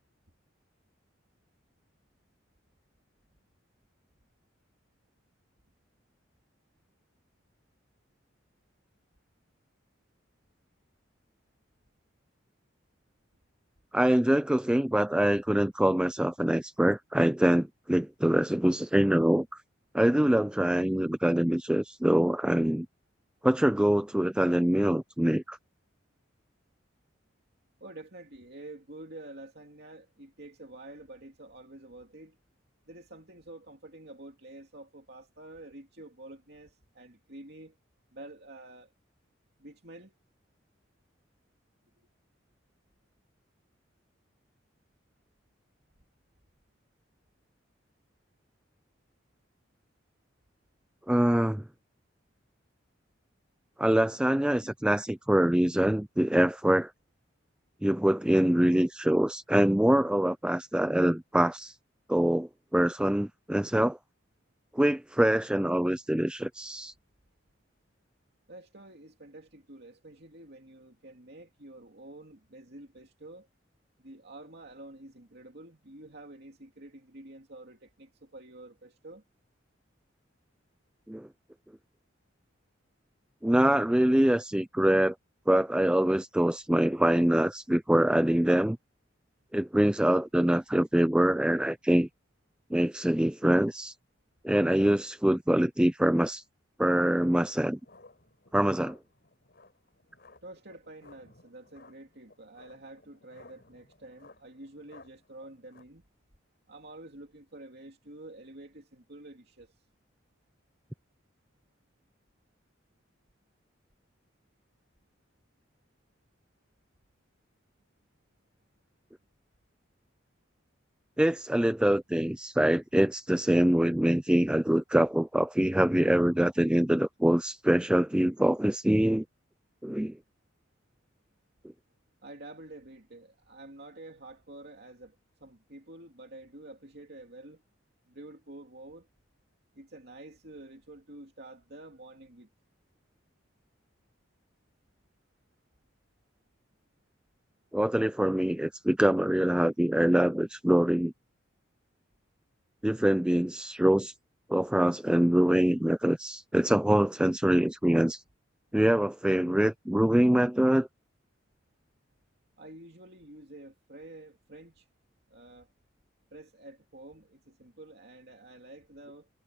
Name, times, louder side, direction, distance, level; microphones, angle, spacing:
voice 1, 13.9-19.5 19.9-22.9 23.4-25.6 51.1-51.6 53.8-56.9 57.8-61.8 62.1-64.0 64.7-66.9 81.1-81.3 83.4-85.1 85.5-88.8 89.5-92.1 92.7-94.0 94.4-96.4 96.8-97.8 98.5-99.0 121.2-129.2 129.8-130.2 147.7-151.1 152.8-154.1 154.5-158.2 158.7-160.9, right 1 dB, 5° right, 0.4 m, -24 dB
voice 2, 27.8-32.4 32.9-37.7 38.1-38.9 39.6-40.1 42.0-42.1 68.5-73.5 74.0-79.2 100.4-106.0 106.7-109.8 132.2-137.6 138.1-139.1 139.7-142.5 162.6-164.9 165.3-165.7 166.3-169.3, right 2 dB, 60° right, 2.7 m, -48 dB
sound 1, 97.0-105.8, left 3 dB, 55° left, 5.0 m, -58 dB
head